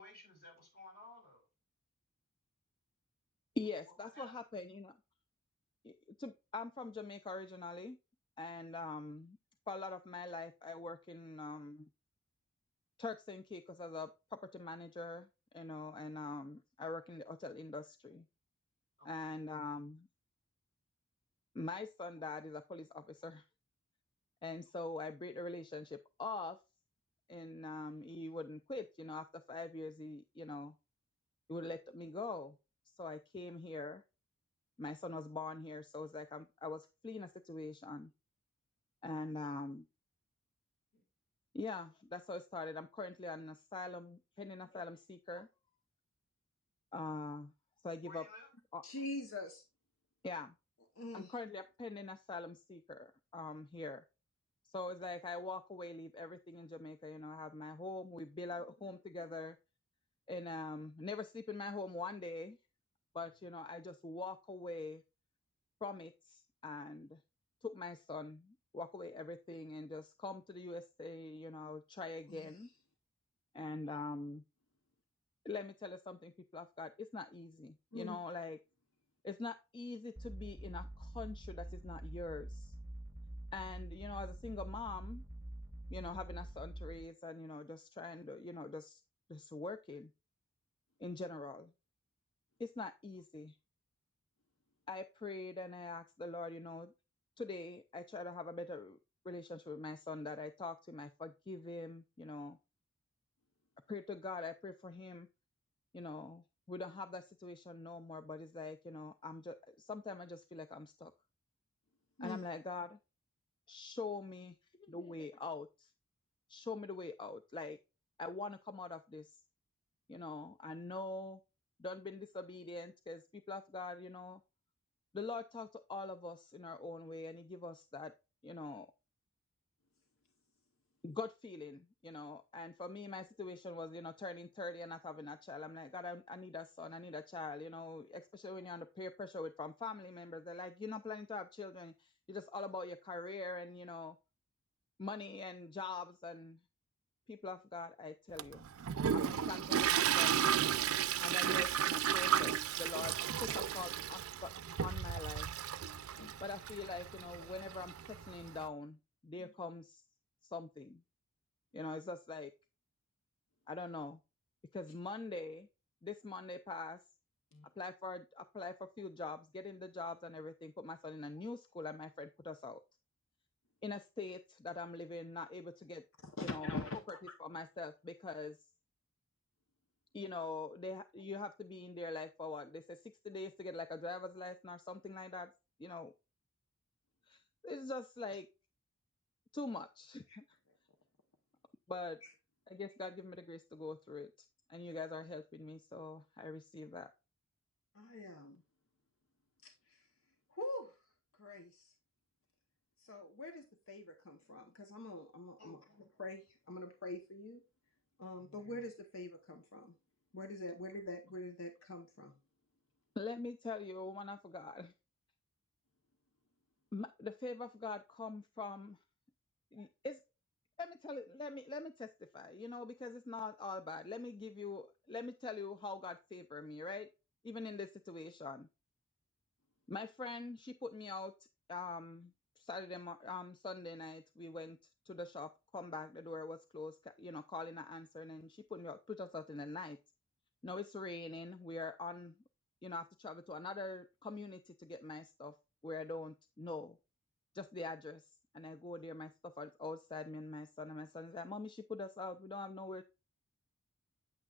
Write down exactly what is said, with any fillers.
Is that what's going on? Or Yes, what, what that's what happened? happened. You know, to, I'm from Jamaica originally, and um, for a lot of my life, I work in um, Turks and Caicos as a property manager. You know, and um, I work in the hotel industry. Okay. And um, my son dad is a police officer, and so I break the relationship off, and um, he wouldn't quit. You know, after five years, he, you know, he would let me go. So I came here. My son was born here, so it's like I'm, I was fleeing a situation, and um, yeah, that's how it started. I'm currently an asylum, pending asylum seeker. Uh, so I give Where up. you live? Uh, Jesus. Yeah, I'm Mm. currently a pending asylum seeker um here. So it's like I walk away, leave everything in Jamaica. You know, I have my home. We build a home together, and um, never sleep in my home one day. But you know, I just walk away from it and took my son, walk away everything, and just come to the U S A. You know, try again. And um, let me tell you something, people of God, it's not easy. You know, like it's not easy to be in a country that is not yours. And you know, as a single mom, you know, having a son to raise, and you know, just trying to, you know, just just working in general, it's not easy. I prayed and I asked the Lord, you know, today I try to have a better relationship with my son, that I talk to him, I forgive him, you know, I pray to God, I pray for him, you know, we don't have that situation no more, but it's like, you know, I'm just, sometimes I just feel like I'm stuck. And I'm like, God, show me the way out. Show me the way out. Like, I want to come out of this, you know, I know, don't be disobedient, because people of God, you know, the Lord talked to all of us in our own way, and He give us that, you know, gut feeling, you know. And for me, my situation was, you know, turning thirty and not having a child. I'm like, God, I, I need a son, I need a child, you know, especially when you're under peer pressure with from family members. They're like, you're not planning to have children. You're just all about your career and, you know, money and jobs. And people of God, I tell you, after planting my son and then working a process, the Lord put a call on on my life. But I feel like, you know, whenever I'm settling down, there comes something. You know, it's just like, I don't know. Because Monday, this Monday passed, apply for apply for a few jobs, get in the jobs and everything, put my son in a new school, and my friend put us out. In a state that I'm living, not able to get, you know, properties for myself because, you know, they ha- you have to be in there like for what? They say sixty days to get like a driver's license or something like that. You know, it's just like too much. But I guess God gave me the grace to go through it. And you guys are helping me, so I receive that. I am. Whew, grace. So where does the favor come from? Because I'm gonna, I'm gonna, I'm gonna pray. I'm gonna pray for you. Um, but where does the favor come from? Where does that? Where did that? Where did that come from? Let me tell you, woman of God, m- the favor of God come from. It's. Let me tell it. Let me let me testify. You know, because it's not all bad. Let me give you. Let me tell you how God favored me. Right, even in this situation. My friend, she put me out um Saturday mo- um Sunday night. We went to the shop, come back, the door was closed, ca- you know, calling her answering, and she put me out, put us out in the night. Now it's raining. We are on, you know, I have to travel to another community to get my stuff where I don't know just the address. And I go there, my stuff is outside, me and my son. And my son is like, Mommy, she put us out. We don't have nowhere.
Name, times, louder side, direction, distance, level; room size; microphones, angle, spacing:
voice 1, 0.0-1.4 3.8-4.3 19.0-19.1 40.9-41.0 48.0-48.5 73.9-74.0 205.6-206.2 208.4-208.6, left 2 dB, 45° left, 4.4 m, -56 dB
voice 2, 3.6-5.0 5.8-8.0 8.4-9.4 9.7-11.9 13.0-15.3 15.5-18.3 19.0-20.1 21.5-23.5 24.4-26.6 27.3-30.8 31.5-32.6 32.9-34.0 34.8-38.1 39.0-39.9 41.5-45.5 46.9-47.5 47.8-48.2 48.7-48.8 50.2-50.5 51.1-54.0 54.6-59.6 60.3-62.6 63.1-65.0 65.8-67.2 67.6-72.7 73.5-74.4 75.4-78.6 79.2-82.7 83.5-85.2 85.9-89.0 89.3-90.1 91.0-91.7 92.6-93.6 94.9-96.9 97.4-99.0 99.2-102.6 103.9-105.3 105.9-111.1 112.2-113.0 113.7-115.9 116.5-117.8 118.2-119.4 120.1-121.4 121.8-124.4 125.1-128.1 128.4-128.9 131.0-144.2 145.0-146.6 147.3-148.7 149.1-150.5 151.2-153.2 153.4-154.5 154.8-155.5 156.4-160.0 160.4-161.0 161.7-162.5 163.7-164.2 164.7-165.7 166.0-167.0 167.8-172.8 173.8-176.0 176.4-176.8 177.1-178.6 180.1-185.5 185.8-186.1 187.3-188.5 189.5-190.6 191.9-192.2 192.7-197.1 213.2-214.9 216.9-219.0 219.7-220.2 220.8-227.1 227.4-228.7 229.9-231.3 231.7-234.8 235.1-240.0 240.6-242.4 242.8-245.6 245.8-247.0 247.5-253.0, left 3 dB, 20° left, 0.3 m, -44 dB
voice 3, 48.8-49.6 51.0-51.3 72.3-72.7 77.9-78.2 112.2-112.4 156.2-156.3 157.4-157.5 159.4-159.5 167.5-167.7 176.2-177.2 190.3-190.4 192.2-192.3 197.9-198.6 199.6-200.1 200.5-201.0 201.3-201.9 203.0-205.8 206.2-207.6 208.2-210.0 210.3-212.4, left 2 dB, 70° left, 0.9 m, -45 dB
sound 1, 80.2-87.0, right 1 dB, 10° right, 1.0 m, -46 dB
Toilet flush, 148.4-158.6, right 9 dB, 85° right, 0.5 m, -34 dB
9.0 x 8.6 x 2.4 m
head